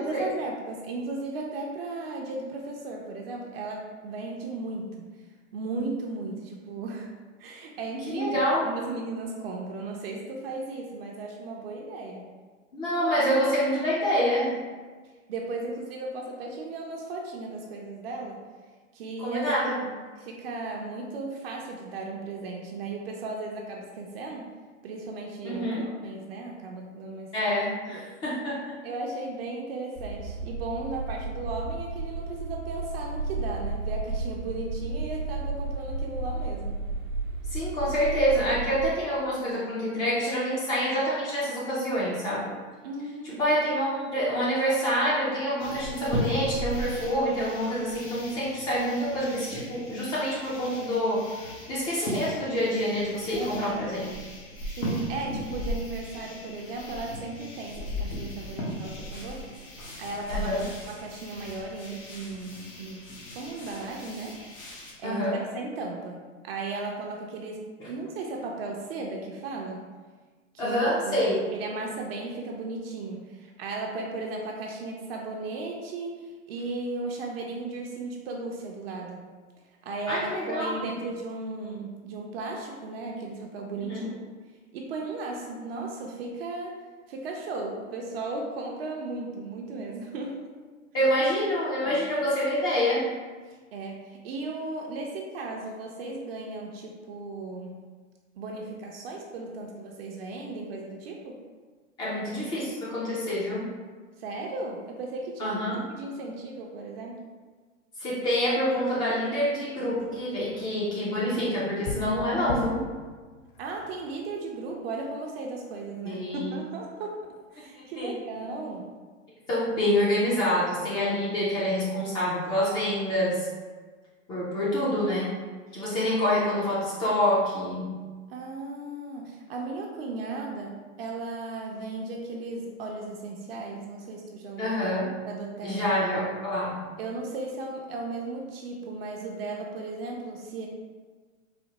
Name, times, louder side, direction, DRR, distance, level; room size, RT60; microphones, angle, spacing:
voice 1, 0.0-5.0 5.5-7.1 7.4-12.3 15.3-18.4 18.9-24.5 24.8-27.3 27.9-28.1 28.8-36.8 42.8-43.6 53.4-53.9 54.8-59.5 60.0-60.5 60.8-63.0 63.3-66.2 66.4-69.8 70.5-79.2 79.8-84.1 84.7-90.5 91.8-92.0 93.5-97.8 98.4-101.4 102.1-102.2 104.2-107.2 113.6-118.9 125.7-125.8 128.3-134.8 135.3-135.9 137.0-140.7, right 3 dB, 50° right, 0 dB, 0.5 m, -36 dB
voice 2, 8.1-8.6 12.7-14.5 19.2-19.8 25.4-25.8 27.3-28.8 37.5-42.5 43.2-51.3 51.7-54.1 60.3-60.6 65.0-65.4 70.6-71.4 80.1-80.8 83.8-84.1 90.9-93.1 102.0-103.7 105.4-105.8 108.0-112.8 116.0-116.5 117.7-118.1 119.5-123.5 124.3-125.3 125.7-127.9 134.6-135.1 135.6-136.8, equal, 10° left, -7 dB, 0.3 m, -27 dB
On deck a Ferry, 29.9-38.9, right 3 dB, 85° right, 0.8 m, -33 dB
sound 1, 45.6-64.9, left 1 dB, 90° left, 1.1 m, -37 dB
sound 2, 109.9-114.8, left 4 dB, 50° left, 0.6 m, -40 dB
4.1 x 2.1 x 2.8 m, 1.4 s
hypercardioid pair, 120°, 39 cm